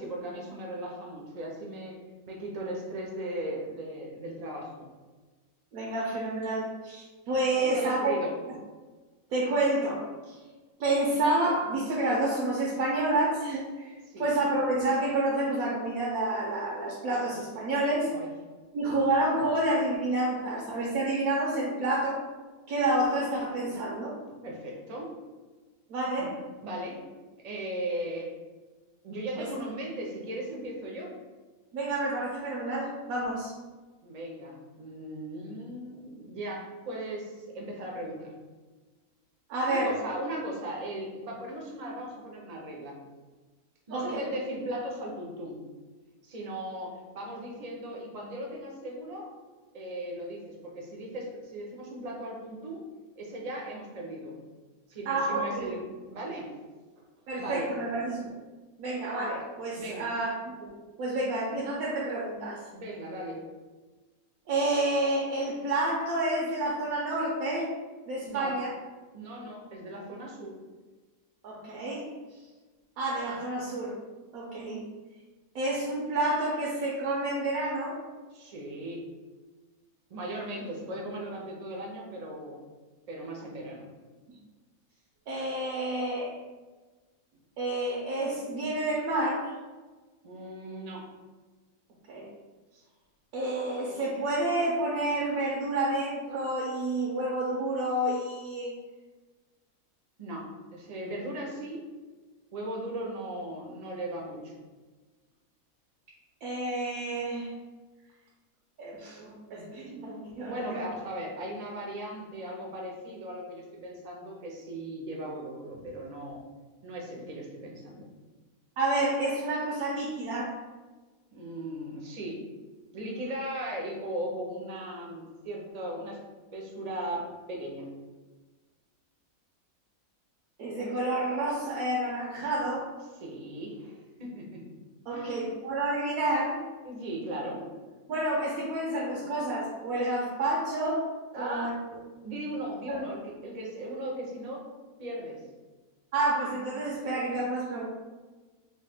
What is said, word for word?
porque a mí eso me relaja mucho y así me, me quito el estrés de, de, del trabajo. Venga, fenomenal. Pues, a ver, te cuento. Pensaba, visto que las dos somos españolas, sí, pues aprovechar que conocemos la comida, la, la, los platos españoles y jugar a un juego de adivinanzas, a ver si adivinamos el plato que la otra está pensando. Perfecto. ¿Vale? Vale. Eh, yo ya tengo uno en mente, si quieres empiezo yo. Venga, me parece fenomenal. Vamos. Venga. Mm, ya, puedes empezar a preguntar. A ver. Una cosa, una cosa el, para ponernos una, vamos a poner una regla. No okay. se pueden decir platos al tuntún, sino vamos diciendo, y cuando ya lo tengas seguro, eh, lo dices, porque si dices, si decimos un plato al tuntún, ese ya hemos perdido. Si no, ah, si no okay. es el, ¿vale? Perfecto, vale. me parece. Venga, vale, pues venga, uh, pues venga, empiezo a hacerte preguntas. Venga, dale. Eh, ¿El plato es de la zona norte de España? No, no, no, es de la zona sur. Ok. Ah, de la zona sur. Ok. ¿Es un plato que se come en verano? Sí. Mayormente, se puede comer durante todo el año, pero, pero más en verano. Eh, eh, es, ¿Viene del mar? Mm, no. Ok. Eh, ¿Se puede poner verdura dentro y huevo duro y...? No, ese, verdura sí, huevo duro no, no le va mucho. Eh, eh, bueno, vamos a ver, hay una variante, algo parecido a lo que yo estoy pensando, que sí lleva huevo duro, pero no, no es el que yo estoy pensando. A ver, ¿es una cosa líquida? Mm, sí, líquida o con una cierta, una espesura pequeña. ¿Es de color rosa, eh, anaranjado? Sí. Ok, ¿puedo adivinar? Sí, claro. Bueno, es que pueden ser dos cosas, o el gazpacho... Ah, o... di uno, di uno, el que, el que, uno que si no, pierdes. Ah, pues entonces espera que te hagas preguntas.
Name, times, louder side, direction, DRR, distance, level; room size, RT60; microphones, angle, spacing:
voice 1, 0.0-2.0 2.3-4.9 7.6-8.3 14.1-14.3 18.1-18.3 24.4-25.1 26.2-26.3 26.6-27.0 27.4-28.3 29.0-31.1 34.0-38.3 39.6-42.9 43.9-45.6 46.2-49.3 49.7-52.9 53.2-54.4 54.9-55.8 56.1-56.5 57.4-57.7 59.8-60.1 62.7-63.4 68.3-68.6 69.1-70.6 78.3-79.0 80.1-82.6 83.1-83.9 90.2-91.1 100.2-101.8 102.5-104.5 110.5-116.4 116.8-118.1 121.3-122.4 122.9-126.2 126.5-127.9 133.2-134.6 135.1-135.5 136.8-137.7 141.3-141.8 142.2-144.7 145.0-145.4, right 1 dB, 45° right, -1 dB, 0.5 m, -37 dB
voice 2, 5.7-8.1 8.5-8.6 9.3-10.4 10.8-18.1 18.7-22.2 22.7-24.2 25.9-26.4 29.4-29.5 31.7-33.5 39.5-40.0 43.9-44.2 55.1-55.7 57.3-58.3 58.8-60.3 60.6-60.7 61.0-62.6 64.5-67.7 68.1-68.7 71.4-72.1 73.0-73.9 74.3-74.8 75.5-78.0 84.3-84.4 85.3-86.4 87.6-89.6 92.1-92.3 93.3-98.7 106.4-107.5 108.8-110.8 118.8-120.5 130.6-132.9 135.1-136.6 138.1-141.0 141.3-141.7 142.9-143.0 146.1-147.9, right 2 dB, 80° right, -3 dB, 1.1 m, -29 dB
3.1 x 2.8 x 3.4 m, 1.3 s
omnidirectional pair, 1.5 m